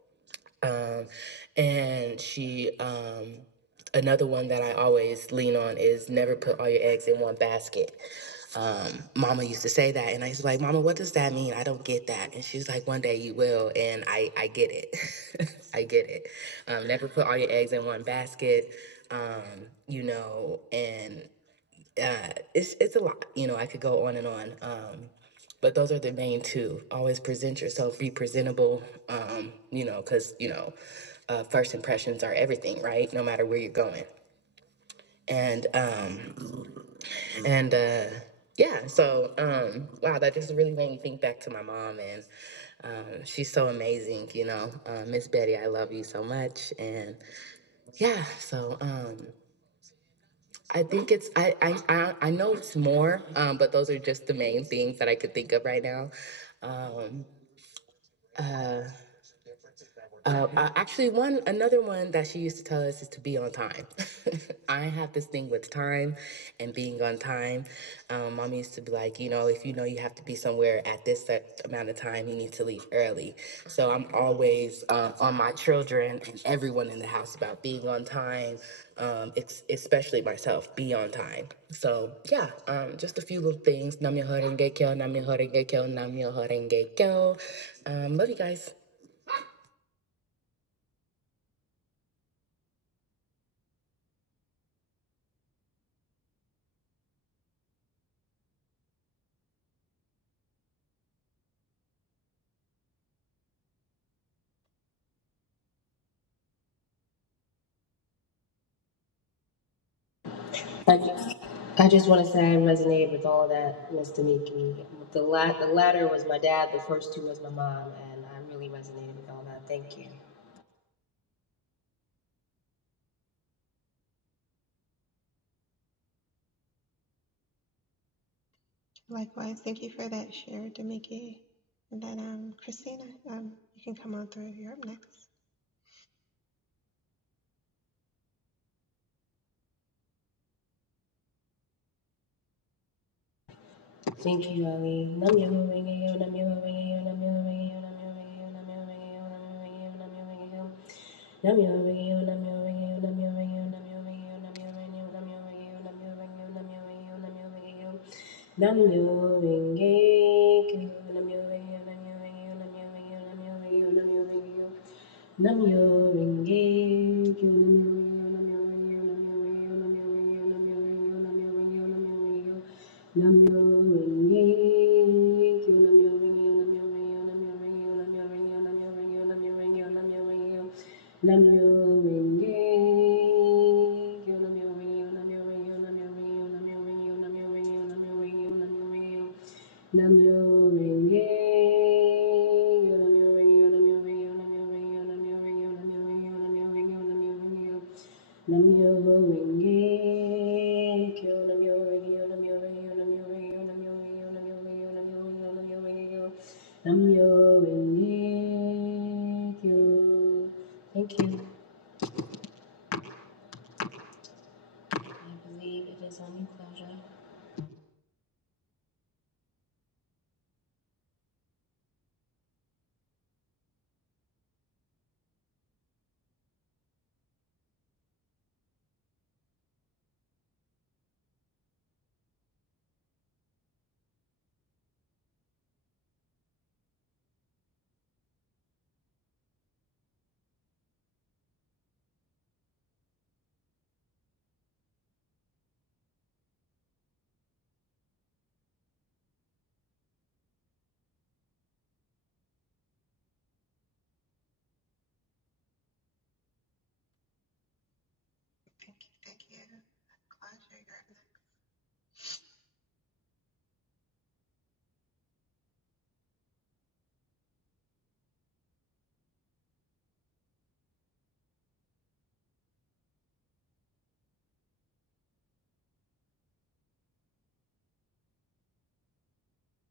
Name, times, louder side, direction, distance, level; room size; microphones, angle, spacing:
voice 1, 0.6-3.4 3.9-21.3 22.0-25.1 25.6-34.1 35.3-38.3 38.6-47.6 47.9-49.3 50.7-57.3 58.3-59.0 59.5-88.7 89.3-89.5, right 5 dB, 25° right, 0.9 m, -28 dB
voice 2, 110.2-120.2 120.5-120.6 144.1-211.7 212.0-213.1 213.4-217.7, left 3 dB, 85° left, 2.1 m, -25 dB
voice 3, 129.1-131.4 131.9-135.0 135.9-136.0 258.8-258.9 259.2-259.8 260.4-261.0 262.2-262.4, equal, 15° left, 1.6 m, -41 dB
26.0 x 23.0 x 9.3 m
cardioid pair, 130°, 39 cm